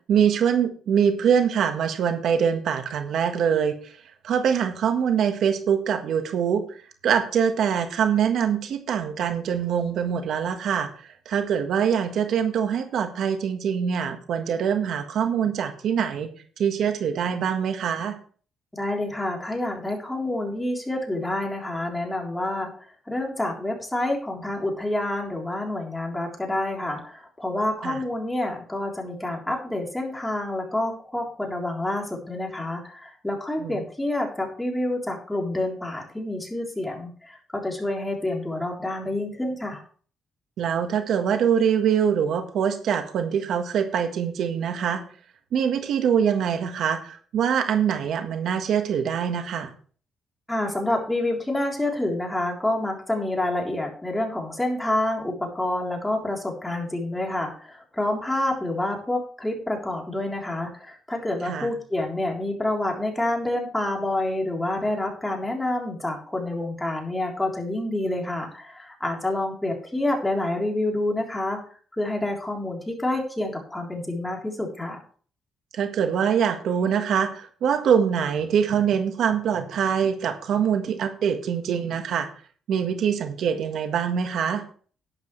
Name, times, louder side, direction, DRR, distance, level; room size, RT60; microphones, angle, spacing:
voice 1, 0.1-3.9 4.2-6.8 7.0-10.9 11.2-16.3 16.6-18.2 27.8-28.0 33.6-33.8 40.6-45.0 45.5-49.7 61.4-61.7 75.7-82.3 82.7-84.6, right 8 dB, 70° right, 7 dB, 1.5 m, -24 dB
voice 2, 18.7-22.7 23.1-39.8 50.5-71.6 71.9-75.0, left 1 dB, 10° left, 0 dB, 3.6 m, -28 dB
11.5 x 10.5 x 3.3 m, 0.43 s
cardioid pair, 90°, 0 cm